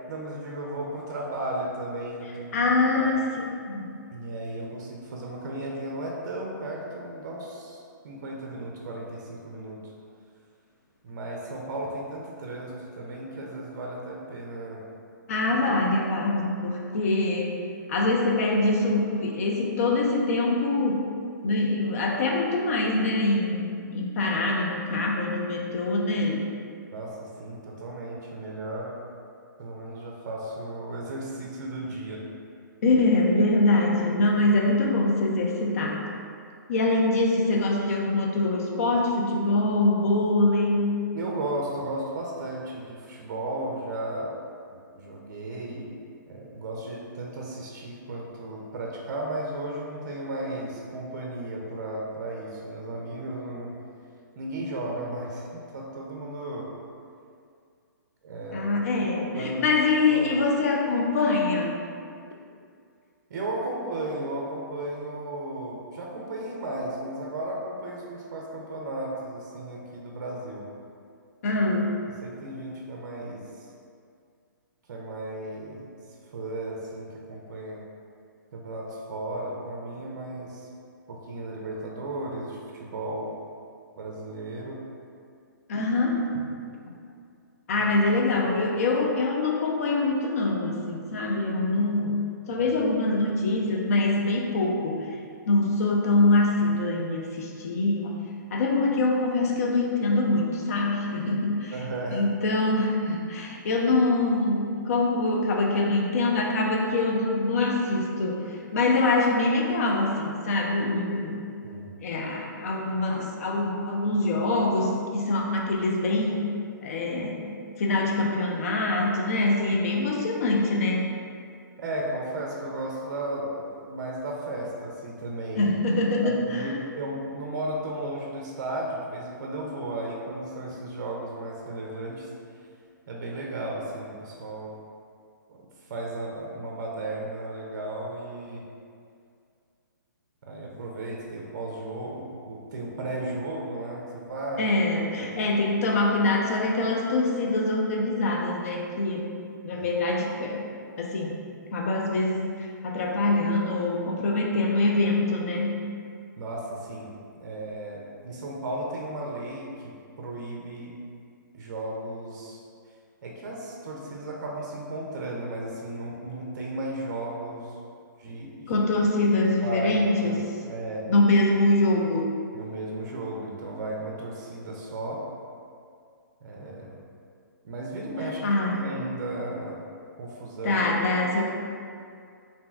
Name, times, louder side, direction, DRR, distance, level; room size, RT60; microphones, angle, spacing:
voice 1, 0.1-3.1 4.1-9.8 11.0-14.8 26.9-28.9 29.6-32.2 41.1-44.4 44.9-45.9 46.3-53.7 54.4-56.7 58.2-58.7 59.3-59.8 60.1-60.3 63.3-70.6 72.2-73.7 74.9-75.9 76.3-77.8 78.5-80.7 81.1-83.3 84.0-84.8 87.8-87.9 88.4-88.5 92.6-92.7 101.7-102.2 111.6-111.9 121.8-125.7 126.2-132.3 133.1-134.7 135.5-135.6 135.9-138.6 140.5-144.7 145.1-145.5 145.9-146.0 149.7-149.9 156.4-157.1 157.4-159.9 160.2-160.9 161.5-162.6 163.2-167.8 168.2-168.7 169.6-171.0 172.5-175.2 176.4-177.0 177.6-178.4 178.7-179.8 180.2-180.8 181.1-181.2, right 1 dB, 55° right, -2 dB, 0.4 m, -34 dB
voice 2, 2.5-3.9 15.3-17.6 17.9-21.1 21.4-26.5 32.8-36.0 36.7-40.9 58.5-61.8 71.4-71.9 85.7-86.5 87.7-95.1 95.5-98.1 98.5-101.7 102.1-111.4 112.0-116.5 116.8-117.5 117.8-121.1 125.6-126.8 144.6-149.3 149.6-150.6 151.0-151.3 151.7-155.8 168.7-170.4 171.1-172.3 178.4-178.8 180.6-181.5, left 2 dB, 45° left, -1 dB, 0.4 m, -24 dB
2.6 x 2.2 x 3.2 m, 2.3 s
hypercardioid pair, 155°, 11 cm